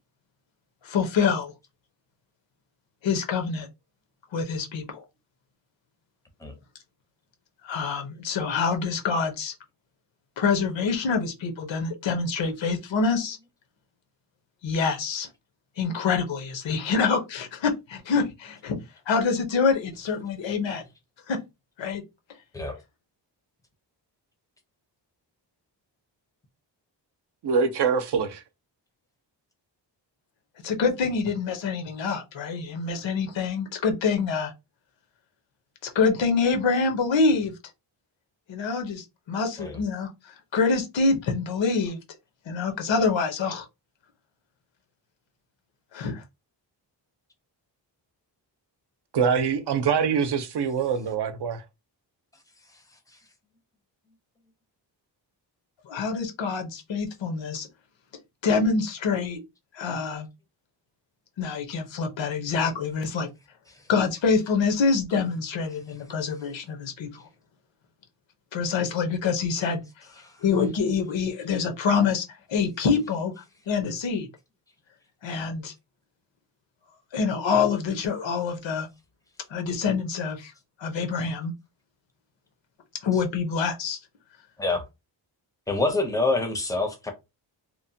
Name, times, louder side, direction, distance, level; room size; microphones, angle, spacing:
voice 1, 0.8-1.5 3.0-3.7 4.3-5.0 7.6-9.5 10.4-13.4 14.6-15.3 15.8-18.8 19.1-20.8 21.3-21.4 21.8-22.0 30.6-34.5 35.9-37.5 38.5-42.0 42.5-43.7 45.9-46.2 55.8-57.7 58.4-59.4 59.7-60.3 61.4-63.3 63.9-67.1 68.5-69.8 70.4-73.3 73.7-74.3 75.2-75.7 77.1-78.9 79.5-80.5 80.8-81.5 83.0-84.0, left 5 dB, 80° left, 0.9 m, -26 dB
voice 2, 27.4-28.4 49.1-51.6, right 6 dB, 65° right, 0.6 m, -24 dB
voice 3, 85.7-87.1, left 2 dB, 10° left, 0.5 m, -27 dB
3.0 x 2.1 x 2.7 m
wide cardioid pair, 155°, 44 cm